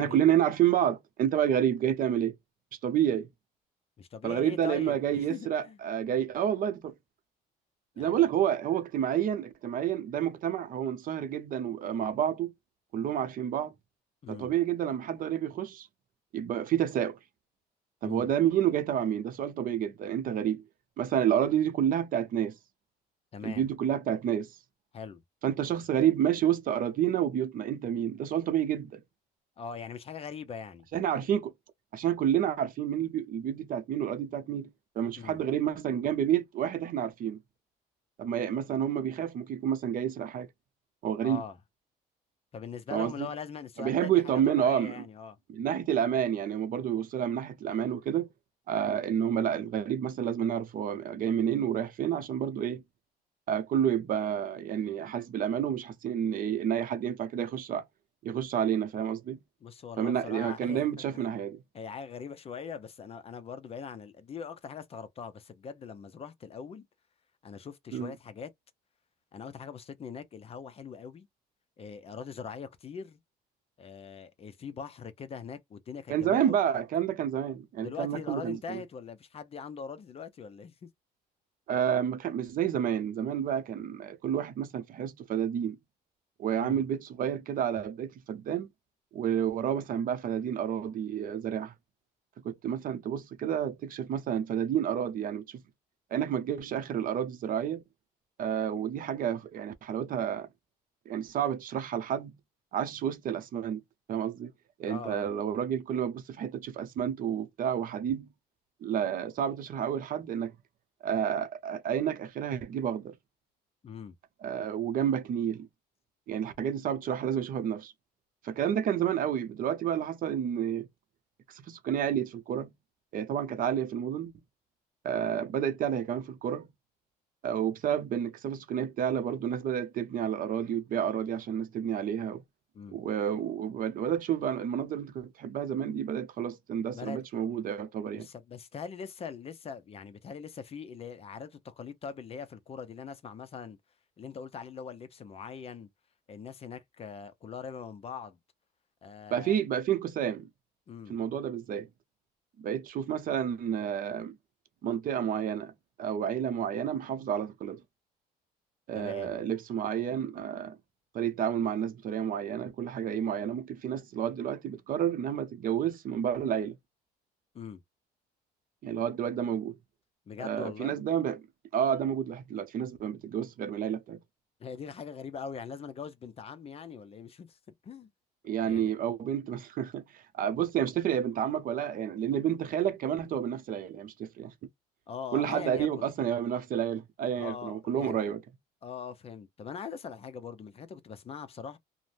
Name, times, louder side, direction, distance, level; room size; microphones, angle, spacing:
voice 1, 0.0-2.3 2.8-3.3 4.2-7.0 8.0-12.5 12.9-13.7 14.3-15.9 16.3-17.2 18.0-20.6 21.0-22.5 23.4-24.5 25.4-29.0 30.9-31.5 31.9-34.7 35.0-37.4 38.2-40.5 41.0-41.4 42.9-43.3 43.8-45.0 45.5-48.3 48.7-52.8 53.5-57.9 58.2-59.4 60.0-61.6 67.9-68.1 76.1-78.8 81.7-85.8 86.4-88.7 89.1-91.7 92.4-95.6 96.1-97.8 98.4-100.5 101.1-102.4 102.7-103.8 104.1-104.5 104.8-108.3 108.8-110.5 111.0-113.1 114.4-115.7 116.3-117.9 118.4-120.9 121.5-122.7 123.1-124.3 125.0-126.7 127.4-132.4 132.9-138.3 149.3-150.5 151.1-151.9 152.6-154.3 154.8-155.7 156.0-157.8 158.9-160.8 161.1-166.7 168.8-169.8 170.4-171.5 171.7-174.2 178.4-184.5 185.3-188.4, right 9 dB, 55° right, 0.6 m, -30 dB
voice 2, 4.0-5.8 8.0-8.3 14.2-14.5 18.0-18.3 23.3-23.7 24.9-25.2 29.6-30.9 35.2-35.4 41.2-41.6 42.5-45.4 59.6-61.4 61.7-66.9 67.4-68.5 69.3-71.3 71.8-73.2 73.8-76.6 77.8-80.9 86.6-86.9 104.8-105.3 113.8-114.1 132.7-133.0 136.9-137.2 138.2-143.8 144.2-145.9 146.3-148.4 149.0-149.5 150.9-151.2 158.9-159.3 167.5-167.8 170.3-171.0 174.6-178.1 178.6-178.9 185.1-186.1 187.4-188.2 188.8-191.8, left 6 dB, 35° left, 0.5 m, -42 dB
2.5 x 2.1 x 3.2 m
cardioid pair, 110°, 17 cm